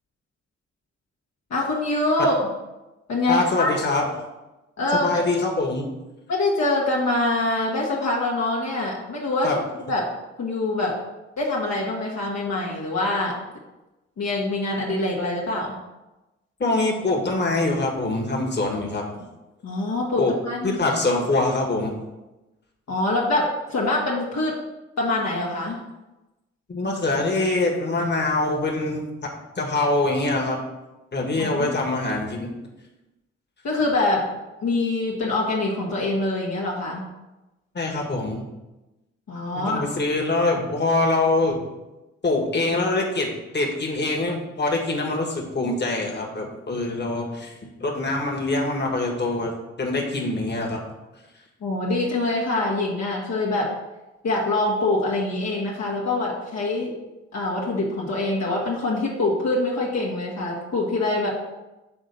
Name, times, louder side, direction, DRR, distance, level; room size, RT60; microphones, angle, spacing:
voice 1, 1.5-2.3 3.1-3.7 4.8-5.2 6.3-9.5 9.9-10.1 10.4-11.0 11.4-13.3 14.2-15.8 19.6-20.9 22.9-24.6 25.0-25.8 31.4-31.7 33.6-34.3 34.6-37.1 39.3-39.8 51.6-53.7 54.2-56.9 57.3-61.3, left 2 dB, 50° left, -4 dB, 1.5 m, -24 dB
voice 2, 3.3-4.0 5.0-5.9 9.4-9.6 16.6-19.0 20.2-20.3 20.6-21.9 26.7-29.1 29.6-30.6 31.1-32.5 37.7-38.4 39.5-41.6 42.2-47.5 47.8-50.8, left 2 dB, 30° left, 0 dB, 1.7 m, -24 dB
6.0 x 3.7 x 5.4 m, 1.0 s
hypercardioid pair, 40°, 33 cm